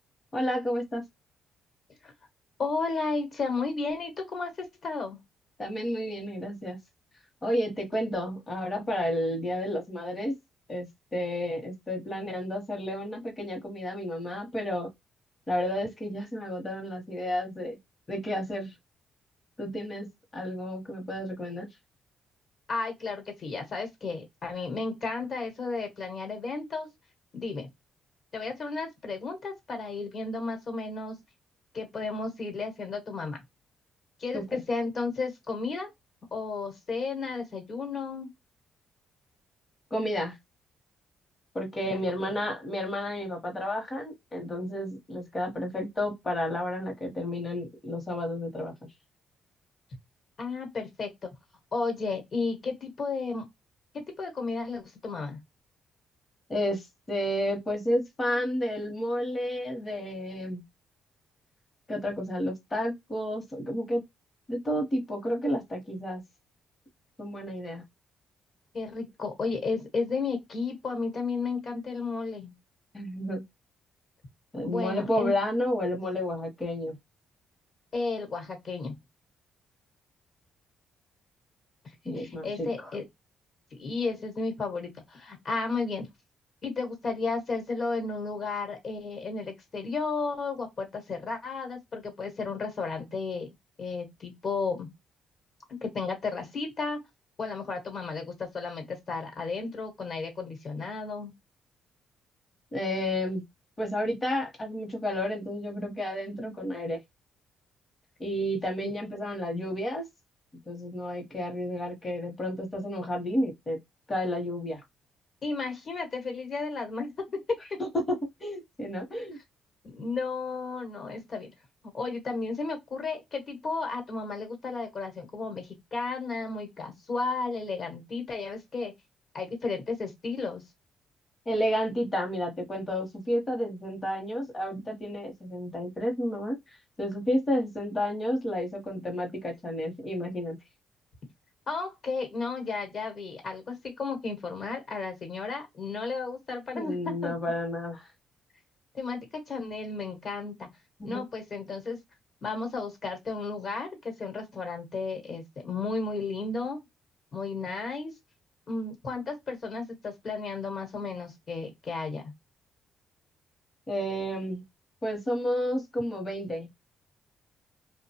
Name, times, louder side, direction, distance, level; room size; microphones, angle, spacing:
voice 1, 0.3-1.0 5.6-6.8 7.4-10.3 10.7-14.9 15.5-17.8 18.1-18.7 19.6-20.1 20.3-21.7 34.3-34.6 39.9-40.3 41.5-48.7 56.5-60.6 61.9-64.0 64.5-66.2 67.2-67.8 72.9-73.4 74.5-77.0 82.0-82.9 102.7-103.4 103.8-107.0 108.2-110.1 110.7-113.8 114.1-114.8 117.8-119.4 131.5-136.6 137.0-140.6 146.7-148.1 151.0-151.2 163.9-164.6 165.0-166.7, equal, 30° left, 1.0 m, -31 dB
voice 2, 2.6-5.2 22.7-26.9 27.3-27.7 28.3-31.2 31.7-33.4 34.2-35.9 36.3-38.3 41.9-42.3 50.4-51.3 51.7-53.5 53.9-55.4 68.7-72.5 74.6-75.3 77.9-78.9 82.1-83.0 83.8-86.1 86.6-93.5 93.8-94.9 95.7-97.0 97.4-101.3 108.8-108.9 115.4-117.6 119.8-121.5 121.8-128.9 129.3-130.6 141.7-147.3 148.9-150.7 151.0-152.0 152.4-156.8 157.3-158.1 158.7-162.3, left 4 dB, 50° left, 1.2 m, -33 dB
2.5 x 2.2 x 2.8 m
cardioid pair, 90°, 0 cm